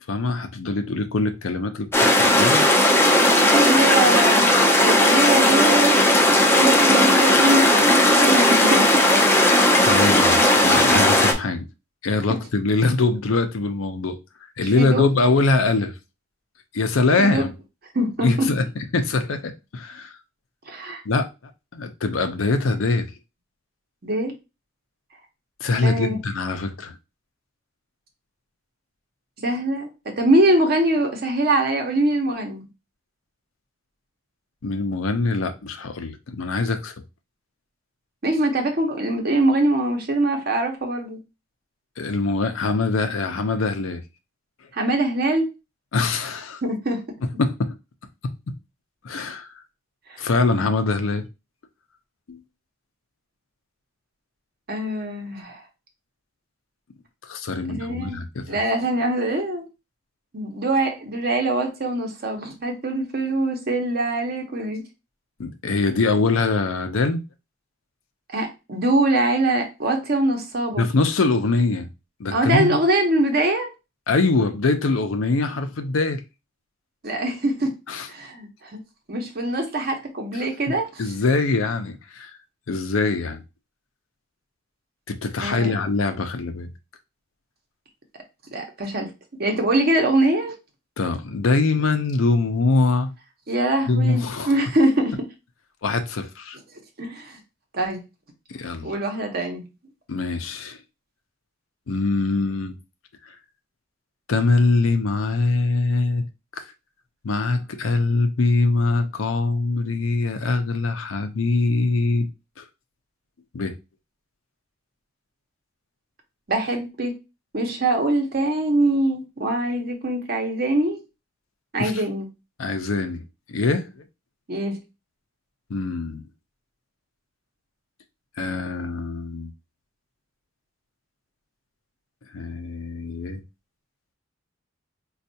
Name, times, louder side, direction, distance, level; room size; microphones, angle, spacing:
voice 1, 0.1-2.7 9.7-11.6 12.0-14.2 14.6-15.9 16.7-17.5 18.2-18.6 18.9-20.2 21.0-21.3 21.7-23.1 25.6-27.0 34.6-36.9 42.0-44.0 45.9-46.6 47.4-47.7 49.0-49.5 50.2-51.2 52.3-52.4 57.2-58.6 65.4-67.2 70.8-71.9 72.2-72.8 74.1-76.2 77.9-78.1 80.7-82.3 82.7-83.4 85.1-86.7 91.0-93.1 93.9-94.5 95.8-96.6 98.5-98.9 100.1-100.8 101.9-102.8 104.3-106.2 106.5-106.6 107.2-112.3 112.6-112.7 113.5-113.8 121.8-122.0 122.6-124.0 125.7-126.2 128.4-129.5 132.3-133.4, left 3 dB, 90° left, 0.6 m, -23 dB
sound 1, 1.9-11.3, left 1 dB, 10° left, 0.4 m, -16 dB
voice 2, 3.5-6.0 6.5-9.1 14.6-15.1 17.2-17.4 17.9-18.5 20.7-21.0 24.0-24.4 25.8-26.2 29.4-32.6 38.2-41.2 44.7-45.5 46.6-47.0 54.7-55.6 57.7-58.2 58.5-59.7 60.3-64.8 68.3-70.9 72.3-73.7 77.0-77.8 78.1-78.8 79.1-80.9 85.4-85.8 88.5-89.1 89.4-90.5 93.5-95.3 97.0-97.4 97.7-98.0 98.8-99.7 116.5-117.1 117.5-121.0 121.7-122.3 124.5-124.8, right 1 dB, 50° right, 0.8 m, -23 dB
4.4 x 2.3 x 2.7 m
head